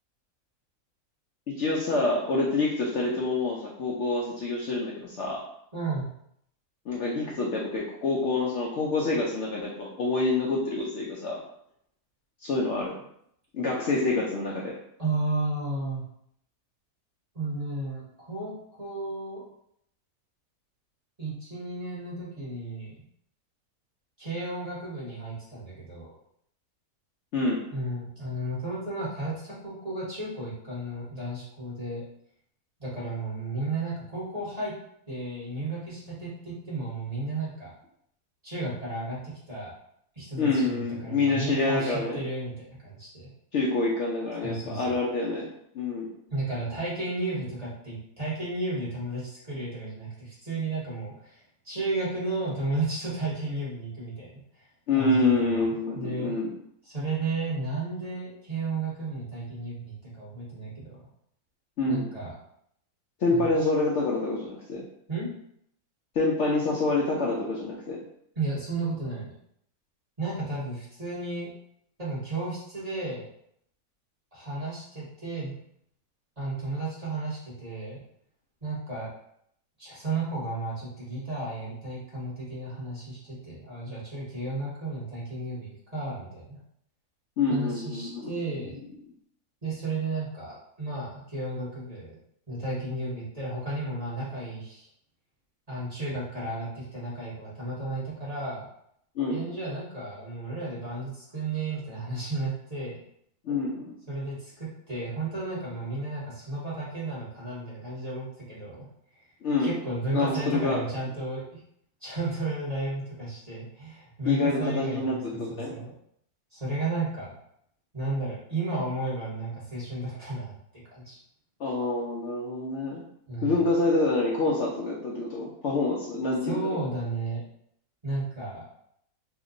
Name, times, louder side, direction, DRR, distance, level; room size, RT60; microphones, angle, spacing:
voice 1, 1.5-5.4 6.9-11.4 12.4-13.0 13.5-14.7 27.3-27.6 40.4-42.2 43.5-45.4 45.7-46.1 54.9-56.5 61.8-62.1 63.2-64.8 66.2-68.0 87.4-88.3 99.2-99.4 103.4-103.9 109.4-109.7 110.1-110.8 114.3-115.7 121.6-123.0 123.4-126.8, left 3 dB, 65° left, -4 dB, 0.7 m, -27 dB
voice 2, 5.7-6.1 15.0-16.0 17.3-19.4 21.2-23.0 24.2-26.2 27.7-32.0 32.8-34.7 35.1-37.7 38.4-39.2 39.5-39.7 40.2-42.5 42.8-43.3 44.4-45.0 46.3-54.4 55.0-56.3 56.8-61.0 61.9-62.3 63.3-63.5 65.1-65.3 68.4-69.3 70.2-71.5 72.0-73.3 74.3-75.5 76.4-78.0 78.6-79.1 79.8-86.6 87.5-88.8 89.6-92.2 92.5-94.9 95.7-98.6 99.3-103.0 104.1-108.9 109.6-111.6 112.0-115.9 116.5-117.3 117.9-120.5 120.9-121.2 123.3-123.6 126.4-127.4 128.0-128.6, right 2 dB, 30° right, -8 dB, 0.9 m, -33 dB
2.9 x 2.1 x 3.7 m, 0.71 s
omnidirectional pair, 1.6 m